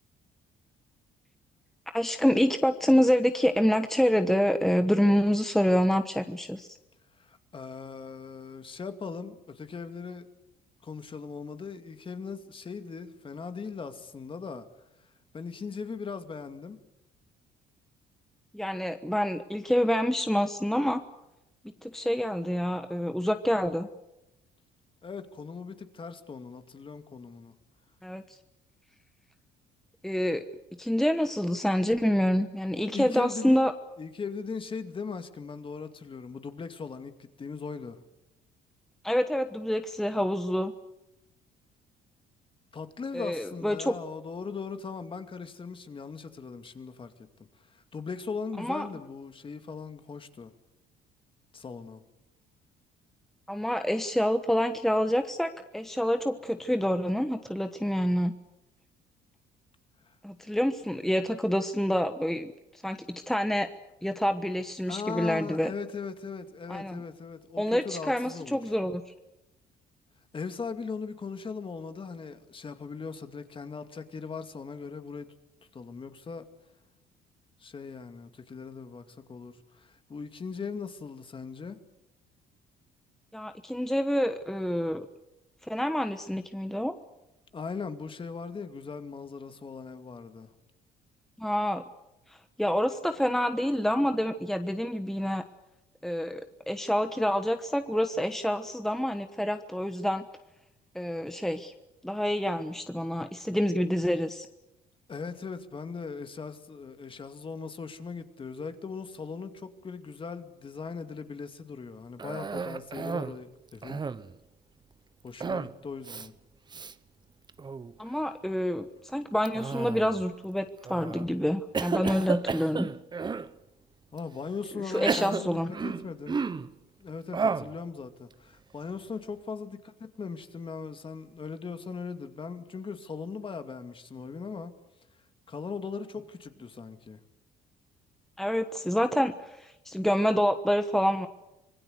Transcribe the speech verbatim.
Aşkım ilk baktığımız evdeki emlakçı aradı. E, durumumuzu soruyor. Ne yapacakmışız? Ee, şey yapalım, öteki evleri konuşalım olmadı. İlk eviniz şeydi, fena değildi aslında da. Ben ikinci evi biraz beğendim. Yani ben ilk evi beğenmiştim aslında ama bir tık şey geldi ya. e, uzak geldi. Evet, konumu bir tık tersti onun, hatırlıyorum konumunu. Evet. E, ikinci ev nasıldı sence bilmiyorum. Yani ilk İlk evde ev, dedi- aslında ilk ev dediğin şeydi değil mi aşkım? Ben doğru hatırlıyorum. Bu dubleks olan ilk gittiğimiz oydu. evet evet dubleksli, havuzlu. Tatlı ev E, aslında böyle ya. çok O doğru doğru, tamam, ben karıştırmışım. Yanlış hatırladım, şimdi fark ettim. Dubleks olan güzeldi, ama bu şeyi falan hoştu. Salonu. ama eşyalı falan kiralayacaksak eşyaları çok kötüydü oranın. Hatırlatayım yani. Hatırlıyor musun? Yatak odasında böyle sanki iki tane yatağı birleştirmiş gibilerdi Aa, ve evet evet evet evet aynen. evet evet. O Onları kötü, rahatsız çıkarması çok zor olucu. olur. Ev sahibiyle onu bir konuşalım olmadı. Hani şey yapabiliyorsa, direkt kendi atacak yeri varsa ona göre burayı tut- tutalım. Yoksa şey, yani ötekilere de bir baksak olur. Bu ikinci ev nasıldı sence? Ya ikinci evi e, Fener Mahallesi'ndeki miydi o? Aynen, bu şey vardı ya, güzel bir manzarası olan ev vardı. Ha, ya orası da fena değildi ama de- ya dediğim gibi yine e, eşyalı kiralayacaksak burası eşyasızdı ama hani ferahtı, o yüzden e, şey daha iyi gelmişti bana. İstediğimiz gibi dizeriz. Evet evet, ben de eşyasız, eşyasız olması hoşuma gitti. Özellikle bunun salonu çok böyle güzel dizayn edilebilesi duruyor. Hani bayağı potansiyeli var o evin. Hoşuma gitti o yüzden. Oh. Ama e, sanki banyosunda biraz rutubet vardı gibi. Yani ben öyle hatırlıyorum. Ha, banyosuna Şu ben o kadar eşyasız olan. dikkat etmedim. Evet evet, hatırlıyorum zaten. Banyosuna çok fazla dikkat etmemiştim. Yani sen öyle diyorsan öyledir. Ben çünkü salonunu bayağı beğenmiştim o evin ama kalan odaları çok küçüktü sanki. Evet, zaten işte gömme dolapları falan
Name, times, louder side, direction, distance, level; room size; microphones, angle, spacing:
voice 1, 1.9-6.7 18.5-21.0 21.8-23.9 28.0-28.2 30.0-30.4 30.8-33.7 39.0-40.7 43.1-43.9 48.6-48.9 53.5-58.3 60.2-62.5 62.8-63.7 64.0-65.7 66.7-67.0 67.6-69.0 83.3-85.1 85.7-86.9 91.4-91.8 92.3-95.4 96.0-100.2 100.9-101.7 102.0-104.5 118.0-122.9 124.9-125.7 138.4-141.3, equal, ahead, 1.2 m, -27 dB
voice 2, 7.2-10.3 10.8-14.7 15.0-16.8 25.0-27.5 32.7-33.6 34.0-38.0 42.7-47.1 47.5-50.5 51.5-52.0 60.0-60.2 64.9-68.6 70.3-75.3 75.7-76.5 77.6-81.8 87.5-90.5 105.1-114.0 115.2-116.3 124.1-126.4 127.0-134.7 135.5-137.2, left 5 dB, 30° left, 2.4 m, -39 dB
Cough, 112.2-113.4 113.7-114.4 115.4-115.8 116.0-116.3 116.7-116.9 117.5-117.9 119.5-120.2 120.8-121.2 121.7-123.5 124.2-124.3 124.9-126.7 127.3-127.8, right 5 dB, 25° right, 1.0 m, -32 dB
26.0 x 20.5 x 8.1 m
cardioid pair, 110°, 17 cm